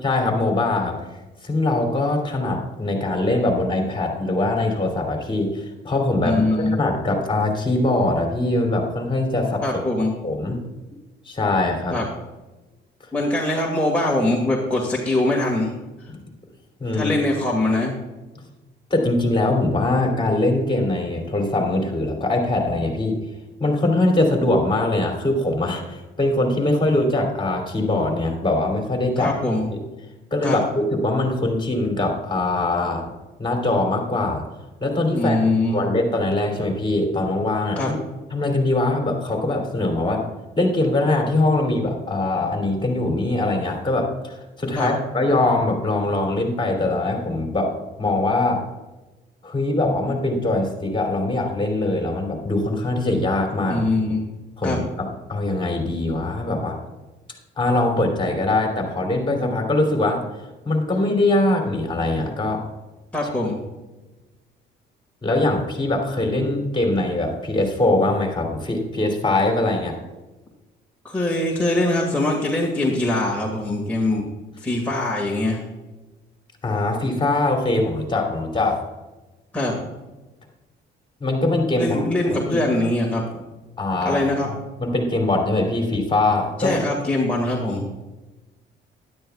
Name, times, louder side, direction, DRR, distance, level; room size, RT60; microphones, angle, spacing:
voice 1, 0.0-1.0 1.4-9.6 10.2-10.6 11.2-12.0 16.1-16.2 16.8-17.1 18.4-18.5 18.9-23.2 23.6-29.3 29.7-29.8 30.3-33.1 33.4-34.4 34.8-38.0 38.3-40.3 40.6-48.6 49.4-53.9 54.6-56.8 57.6-60.2 60.6-62.6 65.2-70.0 76.6-78.8 81.2-82.6 83.8-84.5 84.8-86.8, left 2 dB, 25° left, 2 dB, 2.8 m, -22 dB
voice 2, 6.2-6.8 9.6-10.1 11.9-12.1 13.1-15.7 16.9-17.9 29.2-29.7 30.4-30.6 35.1-35.9 37.8-37.9 44.7-44.9 53.7-54.2 54.6-54.8 63.1-63.6 71.0-74.3 74.6-75.6 79.5-79.8 81.8-83.2 84.0-84.5 86.6-87.9, left 1 dB, 5° left, -3 dB, 2.0 m, -22 dB
12.5 x 11.0 x 2.3 m, 1.1 s
cardioid pair, 90°, 20 cm